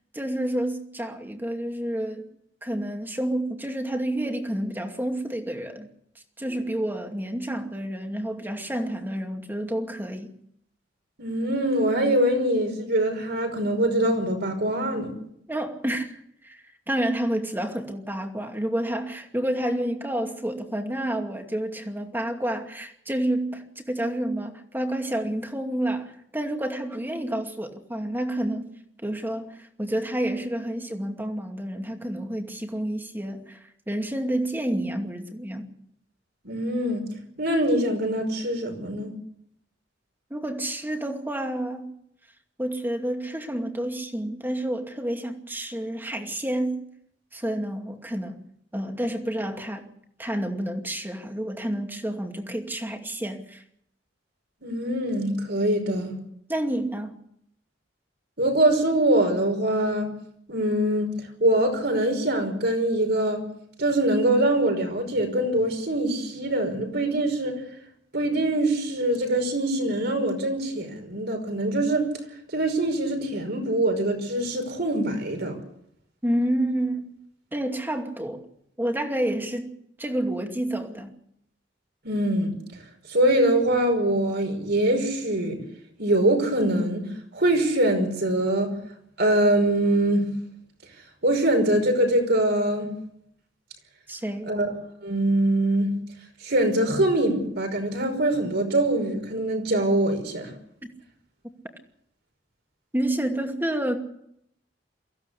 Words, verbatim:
就是说找一个就是可能生活就是他的阅历可能比较丰富的一个人，就是比我年长的人，然后比较善谈的人，我觉得都可以。嗯，我还以为你是觉得他可能会知道很多八卦呢。然后当然他会知道很多八卦，如果他如果他愿意告诉我的话，那我就成了八卦，就是这个叫什么八卦小灵通了。但如果他不愿意告诉我的话，那可能比如说，我觉得他也是个很喜欢帮忙的人，他可能会提供一些人生的建议啊，或者怎么样。嗯，那你想跟他吃什么呢？如果吃的话，我觉得吃什么都行，但是我特别想吃海鲜，所以呢，我可能呃，但是不知道他他能不能吃哈。如果他能吃的话，我们就可以吃海鲜。嗯，可以的。那你呢？如果是我的话，嗯，我可能想跟一个就是能够让我了解更多信息的人，不一定是不一定是这个信息能让我挣钱的，可能就是这个信息是填补我这个知识空白的。嗯，对，差不多，我大概也是这个逻辑走的。嗯，所以的话，我也许有可能会选择，嗯，我选择这个这个。谁？嗯，选择赫敏吧，感觉他会很多咒语，看能不能教我一下。你选的鹤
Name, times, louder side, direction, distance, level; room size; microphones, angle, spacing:
voice 1, 0.1-2.3 2.6-5.9 6.4-10.3 15.5-28.7 29.0-35.7 40.3-41.9 42.6-46.9 47.3-48.4 48.7-49.9 50.2-53.6 56.5-57.1 76.2-77.1 77.5-78.4 78.8-79.7 80.0-81.1 94.1-94.6 102.9-104.0, right 1 dB, 10° right, 2.5 m, -29 dB
voice 2, 11.2-15.1 36.4-37.1 37.4-39.1 54.6-56.2 58.4-60.1 60.5-61.1 61.4-63.4 63.8-67.6 68.1-72.1 72.5-75.6 82.0-82.5 83.1-85.6 86.0-87.1 87.3-88.7 89.2-90.3 91.2-92.9 94.5-94.7 95.0-96.0 96.4-100.5, right 1 dB, 65° right, 5.5 m, -23 dB
24.0 x 15.5 x 8.5 m
head